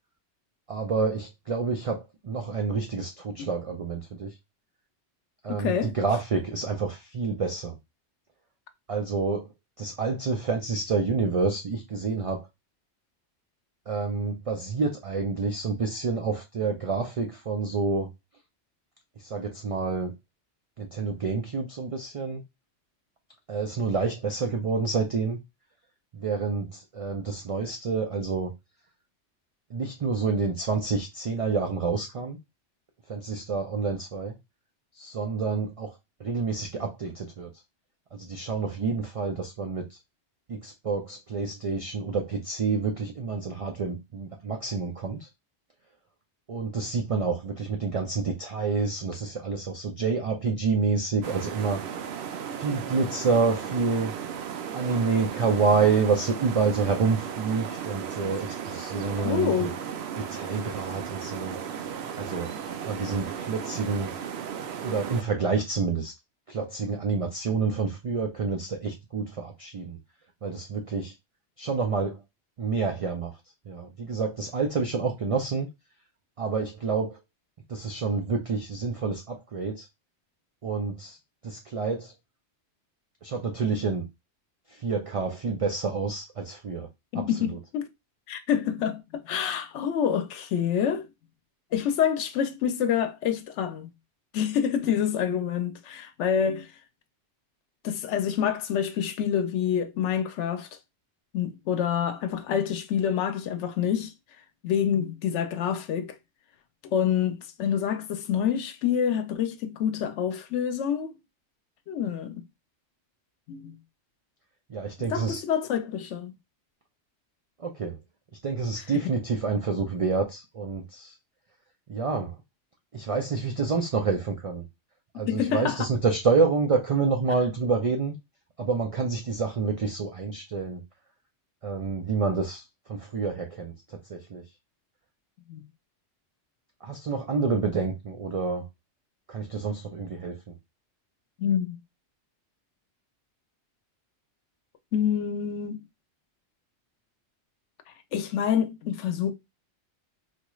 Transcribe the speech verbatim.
Aber ich glaube, ich habe noch ein richtiges Totschlagargument für dich. Ähm, die Okay. Grafik ist einfach viel besser. Also das alte Phantasy Star Universe, wie ich gesehen habe, ähm, basiert eigentlich so ein bisschen auf der Grafik von so, ich sage jetzt mal, Nintendo GameCube so ein bisschen. Äh, ist nur leicht besser geworden seitdem, während ähm, das Neueste also nicht nur so in den zwanzig zehner Jahren rauskam, Phantasy Star Online zwei, sondern auch regelmäßig geupdatet wird. Also die schauen auf jeden Fall, dass man mit Xbox, PlayStation oder P C wirklich immer an sein Hardware-Maximum kommt. Und das sieht man auch wirklich mit den ganzen Details und das ist ja alles auch so J R P G-mäßig, also immer viel Glitzer, viel Anime, Kawaii, was so überall so herumfliegt und äh, Explosionen Oh. und Detailgrad und so. Also an diesen klotzigen, oder im Vergleich zumindest, klotzigen Animationen von früher können wir uns da echt gut verabschieden, weil das wirklich schon nochmal mehr hermacht. Ja, wie gesagt, das alte habe ich schon auch genossen, aber ich glaube, das ist schon wirklich sinnvolles Upgrade und das Kleid schaut natürlich in vier K viel besser aus als früher. Absolut. Oh, okay. Ich muss sagen, das spricht mich sogar echt an, dieses Argument. Weil das, also ich mag zum Beispiel Spiele wie Minecraft n- oder einfach alte Spiele mag ich einfach nicht, wegen dieser Grafik. Und wenn du sagst, das neue Spiel hat richtig gute Auflösung, hm, Ja, ich denke, es doch, das ist überzeugt mich schon. okay. Ich denke, es ist definitiv ein Versuch wert und ja, ich weiß nicht, wie ich dir sonst noch helfen kann. Also ich weiß, das mit der Steuerung, da können wir noch mal drüber reden, aber man kann sich die Sachen wirklich so einstellen, ähm, wie man das von früher her kennt, tatsächlich. Hast du noch andere Bedenken oder kann ich dir sonst noch irgendwie helfen? Hm. Hm, Ich meine, ein Versuch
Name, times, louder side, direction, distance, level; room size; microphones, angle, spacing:
voice 1, 0.7-4.3 5.4-7.8 8.9-9.5 9.8-12.5 13.9-18.1 19.2-20.1 20.8-22.4 23.5-25.4 26.1-28.5 29.7-32.4 33.1-34.3 35.0-35.9 36.2-37.5 38.1-40.0 40.5-45.3 46.5-51.9 52.6-54.1 54.7-59.7 60.2-61.6 62.2-62.5 62.8-64.1 64.8-66.1 66.5-70.0 70.4-71.1 71.6-72.2 72.6-73.3 73.7-75.7 76.4-77.2 77.7-79.9 80.6-81.2 81.4-82.1 83.2-84.1 84.7-86.9 87.1-87.6 114.7-115.4 117.6-118.0 118.4-121.1 121.9-122.4 122.9-124.6 125.1-128.1 128.6-130.8 131.6-134.4 136.8-138.6 139.3-140.4, right 4 dB, 50° right, 0.4 m, -28 dB
voice 2, 5.5-5.9 59.2-59.7 87.1-87.9 88.3-91.1 91.7-93.9 94.3-96.7 97.8-100.7 101.3-104.1 104.6-106.2 106.8-111.1 111.9-112.4 113.5-113.8 115.0-116.3 125.3-125.9 135.5-135.6 141.4-141.8 144.9-145.8 148.1-149.3, left 8 dB, 90° left, 0.9 m, -27 dB
sound 1, 51.2-65.2, right 8 dB, 70° right, 0.8 m, -35 dB
4.2 x 2.3 x 3.0 m
omnidirectional pair, 1.2 m